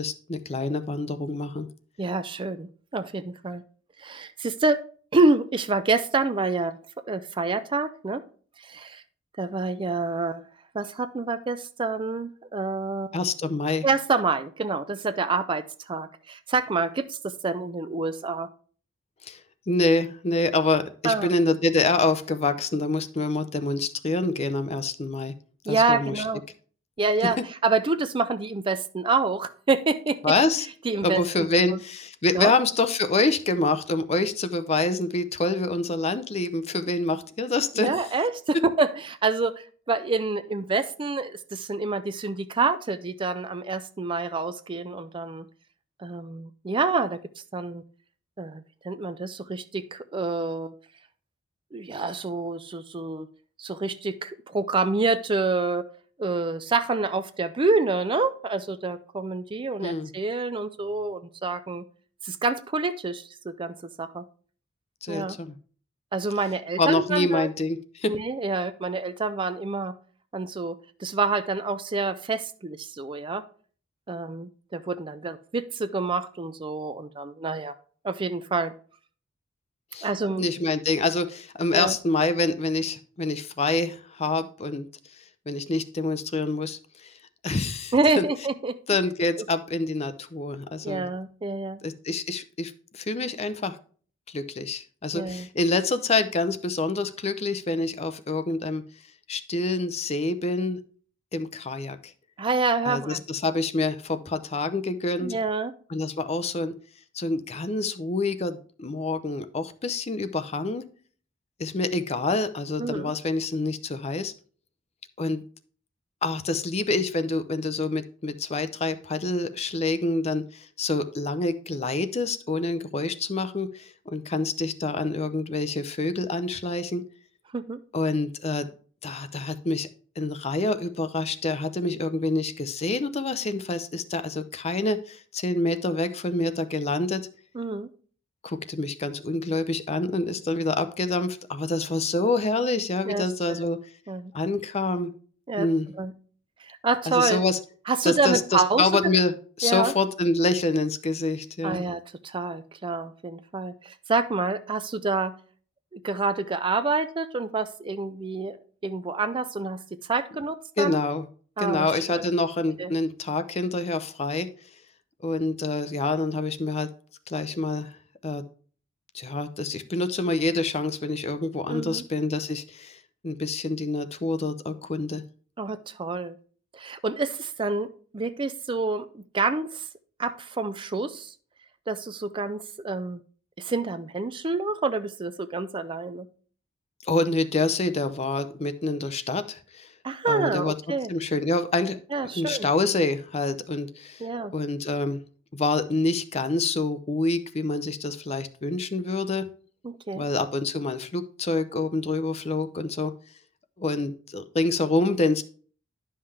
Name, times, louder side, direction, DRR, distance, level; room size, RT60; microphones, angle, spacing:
voice 1, 0.0-1.7 13.1-13.8 19.2-19.4 19.7-25.3 25.7-26.2 30.2-30.7 31.0-37.9 59.8-60.1 65.0-65.6 66.8-68.1 79.9-80.1 80.4-84.9 85.5-87.1 87.4-88.2 88.9-91.1 91.8-93.8 94.3-98.8 99.3-100.8 101.3-102.0 102.8-105.4 105.9-106.7 107.1-110.9 111.6-114.3 115.2-115.4 116.2-127.0 127.9-128.7 129.0-129.9 130.2-137.2 138.4-143.8 144.3-145.1 145.6-145.9 147.1-147.6 148.0-149.3 149.6-151.8 160.8-161.3 161.6-164.5 165.2-166.9 167.3-168.0 168.2-168.4 169.1-173.0 173.2-175.2 187.0-189.9 190.3-190.7 191.1-192.0 192.3-195.2 195.5-199.4 200.1-203.1 203.8-205.4, left 3 dB, 30° left, 12 dB, 0.5 m, -26 dB
voice 2, 2.0-3.6 4.0-4.8 5.1-6.8 7.1-8.2 8.6-9.0 9.4-10.5 10.7-13.2 13.8-18.5 21.0-21.3 25.7-26.4 27.0-30.3 30.8-31.8 32.3-32.5 37.7-45.5 46.0-47.2 47.5-47.8 48.4-50.7 51.7-53.3 53.6-55.8 56.2-61.8 62.2-64.2 65.1-65.4 66.1-67.5 68.1-69.9 70.3-73.4 74.1-77.7 78.0-78.7 80.0-80.5 81.7-82.0 87.9-88.8 90.8-91.8 95.1-95.5 102.4-103.2 105.2-105.7 112.8-113.1 127.5-127.8 137.5-137.9 143.1-143.2 143.6-143.7 144.1-144.3 145.5-145.7 146.0-146.1 146.6-147.4 147.9-148.8 149.6-149.9 151.6-155.3 155.9-158.6 158.8-159.8 160.1-161.0 161.6-162.2 162.8-162.9 171.7-172.0 175.6-176.4 176.7-177.9 178.1-179.9 180.2-181.3 181.9-183.2 183.6-186.3 190.0-191.1 192.1-192.7 194.2-194.5 199.8-200.2, right 3 dB, 25° right, 11 dB, 0.4 m, -27 dB
11.0 x 5.6 x 3.3 m, 0.42 s
head